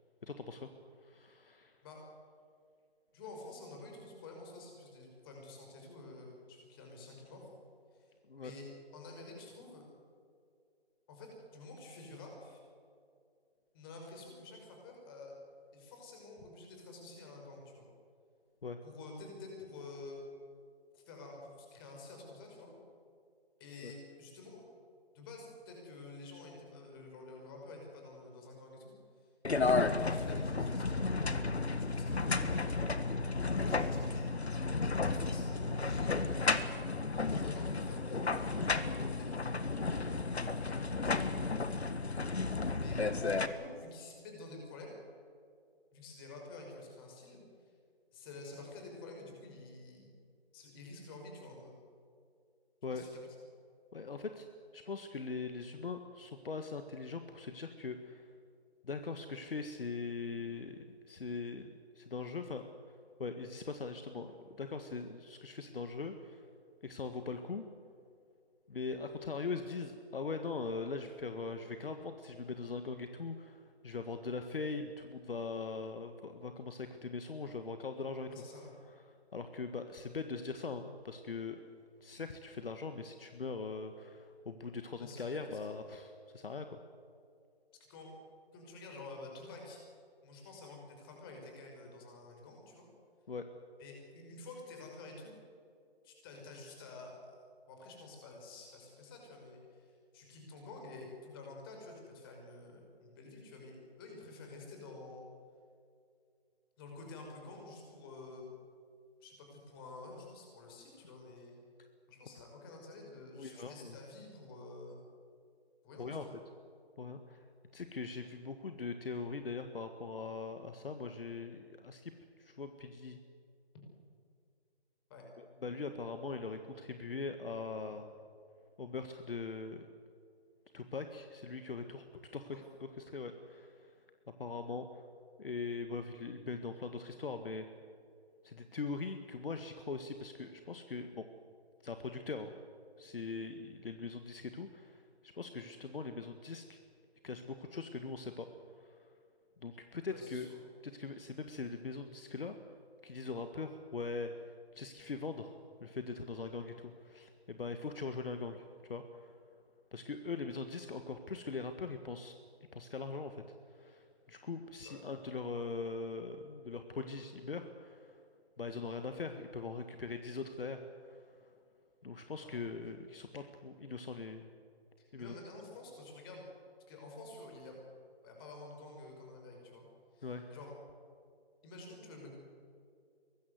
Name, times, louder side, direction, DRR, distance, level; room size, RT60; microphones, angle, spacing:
voice 1, 0.2-0.7 1.0-1.8 8.3-8.5 18.6-18.8 23.8-23.9 52.8-53.1 53.9-54.5 54.7-58.3 58.8-61.7 62.0-62.6 63.2-66.5 66.8-67.7 68.7-78.3 78.9-81.6 82.0-86.8 93.3-93.5 113.4-114.0 116.0-116.3 117.0-117.5 117.7-122.1 122.4-123.2 125.4-128.1 128.8-129.9 130.7-132.0 132.3-133.9 134.4-135.0 135.4-137.7 138.4-141.3 141.8-142.5 143.0-146.8 147.2-149.1 149.6-150.5 150.8-152.6 153.0-155.5 155.8-159.4 159.9-162.3 162.7-163.4 163.7-168.2 168.6-171.5 172.0-174.5 175.1-175.3 180.2-180.5, left 4 dB, 60° left, 7 dB, 1.8 m, -41 dB
voice 2, 3.1-7.5 7.9-9.9 11.1-12.6 13.7-15.4 15.7-17.9 18.8-20.2 20.9-22.7 23.6-24.6 25.1-28.9 29.2-29.3 29.5-32.9 33.5-34.3 34.9-36.7 37.2-41.7 42.1-42.2 42.8-43.0 43.3-45.0 45.9-47.7 48.1-50.1 50.5-51.8 52.9-53.2 78.3-78.7 85.0-85.6 87.8-88.1 88.5-89.8 90.2-92.9 93.8-95.4 96.0-97.3 97.7-105.2 106.8-108.4 109.2-111.6 112.1-115.0 115.8-116.3 125.1-125.3 132.5-132.7 150.0-150.6 164.8-165.0 172.4-172.6 175.0-176.5 176.9-177.8 178.2-179.9 180.1-180.7 181.6-182.3, left 3 dB, 20° left, 1 dB, 5.7 m, -50 dB
sound 1, 29.4-43.5, left 3 dB, 80° left, 1.9 m, -33 dB
24.0 x 20.5 x 8.0 m, 2.3 s
figure-of-eight pair, 155°, 32 cm